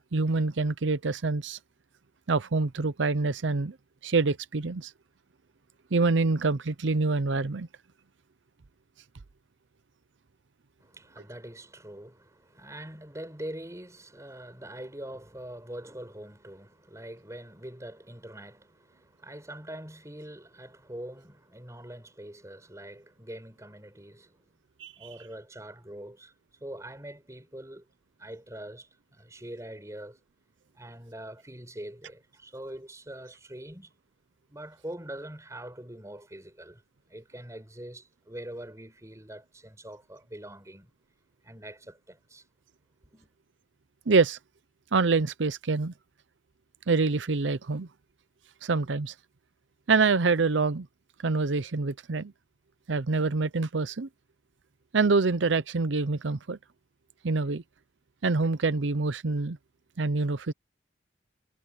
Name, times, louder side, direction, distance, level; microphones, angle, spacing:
voice 1, 0.1-1.6 2.3-3.7 4.0-4.9 5.9-7.7 24.8-24.9 44.1-44.4 44.9-45.9 46.9-47.9 48.6-49.1 49.9-50.9 51.2-52.3 52.9-54.1 54.9-56.6 57.2-57.6 58.2-59.6 60.0-60.5, right 4 dB, 90° right, 0.7 m, -26 dB
voice 2, 10.8-24.5 25.0-26.3 26.6-27.9 28.2-30.2 30.7-33.9 34.5-36.8 37.1-40.9 41.4-42.4 43.1-43.3, right 1 dB, 15° right, 4.9 m, -43 dB
head